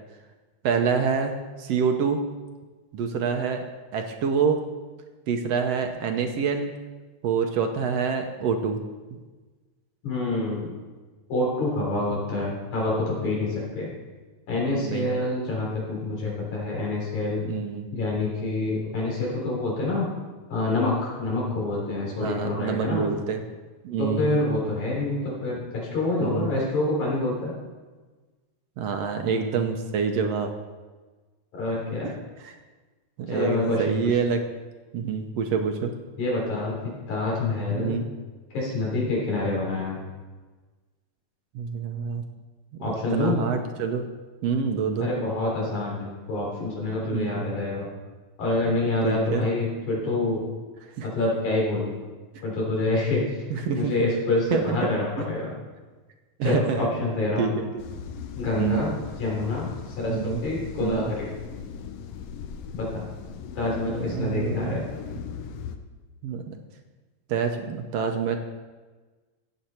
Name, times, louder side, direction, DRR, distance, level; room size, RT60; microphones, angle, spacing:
voice 1, 0.6-2.2 2.9-3.6 3.9-4.6 5.3-6.7 7.2-8.8 14.8-15.1 17.4-17.9 22.2-23.4 23.8-24.3 26.2-26.5 28.8-30.5 32.0-32.1 32.4-32.6 33.2-34.4 34.9-35.9 37.7-38.0 41.6-42.2 43.1-44.0 44.4-45.1 47.0-47.5 48.8-49.5 51.0-51.1 53.5-53.9 54.5-54.8 56.4-57.0 57.4-57.8 58.6-58.8 60.1-60.4 60.8-61.0 63.9-64.8 66.2-66.6 67.3-68.4, right 6 dB, 70° right, 5 dB, 1.8 m, -26 dB
voice 2, 10.0-10.7 11.3-13.9 14.5-17.5 17.9-20.1 20.5-23.0 24.0-27.5 29.0-29.2 31.6-32.1 33.3-34.2 36.2-36.8 37.1-38.0 38.5-40.0 42.8-43.4 45.0-47.9 48.4-50.4 51.0-51.9 52.4-53.4 53.7-55.5 56.4-57.5 58.4-58.9 59.2-61.3 62.7-63.0 63.6-64.9, left 2 dB, 90° left, -4 dB, 5.2 m, -27 dB
sound 1, 57.8-65.8, left 6 dB, 70° left, 1.6 m, -38 dB
16.0 x 8.0 x 4.4 m, 1.3 s
omnidirectional pair, 3.3 m